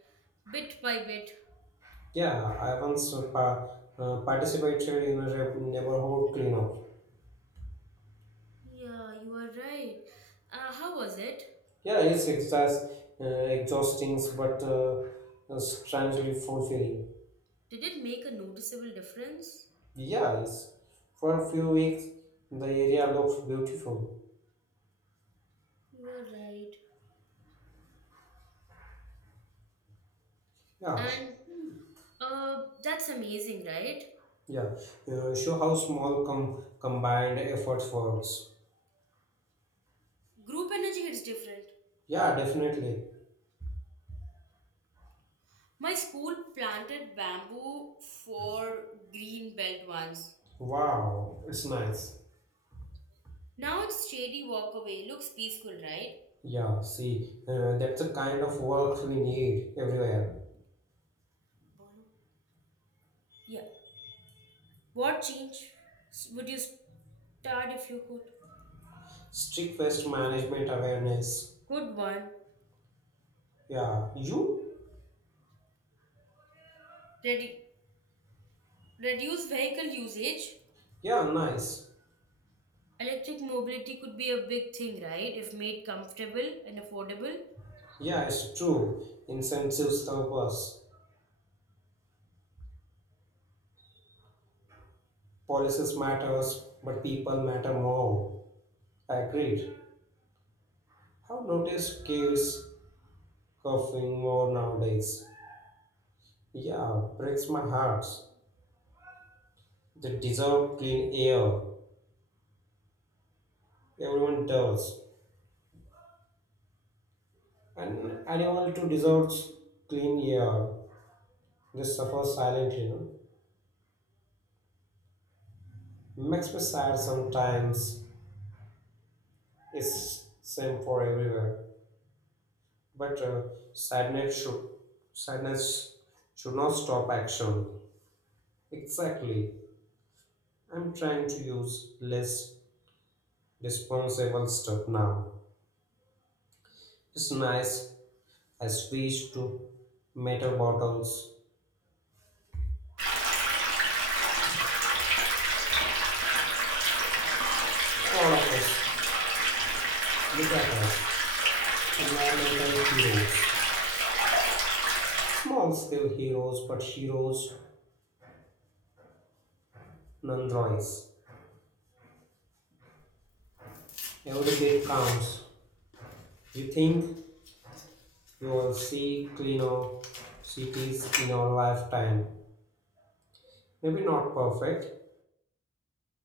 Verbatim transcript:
bit by bit. Yeah, I once uh, pa- uh, participated in a re- neighborhood cleanup. Yeah, you are right. Uh, how was it? Yeah, it's exas- uh, exhausting but uh, uh, strangely fulfilling. Did it make a noticeable difference? Yeah, it's, for a few weeks the area looks beautiful. You are right. Yeah, And uh, that's amazing, right? yeah. Uh, show how small com- combined efforts works. Group energy is different. Yeah, definitely. My school planted bamboo for green belt once. Wow, it's nice. Now it's shady walkaway. Looks peaceful, right? Yeah, see, uh, that's the kind of work we need everywhere. Bolo. Yeah. What change would you start if you could? Strict waste management awareness. Good one. Yeah, you? Ready. Reduce vehicle usage. Yeah, nice. Electric mobility could be a big thing, right? If made comfortable and affordable. Yeah, it's true. Incentives help us. Policies matters, but people matter more. I agreed. How noticed kids coughing more nowadays? Yeah, breaks my heart. They deserve clean air. Everyone does. And animal too deserves clean air. They suffer silently, no? Makes me sad sometimes. It's same for everywhere. But uh, sadness should sadness should not stop action. Exactly. I'm trying to use less responsible stuff now. It's nice. I switched to metal bottles. All of us, look at us, environmental heroes. Small scale heroes, but heroes nonetheless. Every bit counts. You think you will see cleaner cities in your lifetime. Maybe not perfect,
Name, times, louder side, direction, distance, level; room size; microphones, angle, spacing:
voice 1, 0.5-1.4 8.6-11.5 17.7-19.6 25.9-26.7 31.0-31.3 32.2-34.1 40.4-41.6 45.8-50.3 53.6-56.1 61.8-62.0 63.5-63.7 64.9-65.7 66.1-66.7 67.4-68.2 71.7-72.3 77.2-77.5 79.0-80.5 83.0-87.4, right 3 dB, 65° right, 0.5 m, -36 dB
voice 2, 1.8-3.7 4.0-6.8 11.8-15.1 15.5-17.0 20.0-20.6 21.2-22.1 22.5-24.1 26.0-26.2 28.8-28.9 30.8-31.1 31.5-31.8 34.5-38.4 42.1-43.0 50.6-52.1 56.4-60.4 64.0-64.1 68.7-71.5 73.7-74.6 76.6-77.1 81.0-81.8 87.8-90.7 95.5-98.3 99.1-99.8 101.3-102.6 103.6-105.6 106.5-108.2 109.0-109.3 110.0-111.6 114.0-114.9 116.0-116.1 117.8-119.5 119.9-120.8 121.7-123.1 125.7-128.0 129.7-131.6 133.0-133.5 133.7-134.6 135.2-135.9 136.4-137.7 138.7-139.5 140.7-142.5 143.6-145.2 146.7-146.9 147.1-147.8 148.6-149.6 150.1-151.2 154.4-154.6 156.3-156.5 157.1-157.3 157.9-159.1 159.6-159.9 160.3-161.4 162.0-163.7 164.2-164.3 165.0-167.7 168.2-168.4 169.0-169.1 169.7-170.0 170.2-171.0 171.3-171.4 172.8-172.9 173.6-173.8 174.2-175.5 176.0-176.2 176.5-177.1 177.6-177.9 178.4-182.3 183.8-184.9, equal, 15° right, 0.6 m, -30 dB
sound 1, 153.0-165.4, right 2 dB, 90° right, 1.1 m, -28 dB
sound 2, 173.2-175.6 175.9-181.8 182.1-182.2, left 3 dB, 85° left, 1.0 m, -39 dB
4.2 x 2.3 x 3.1 m
head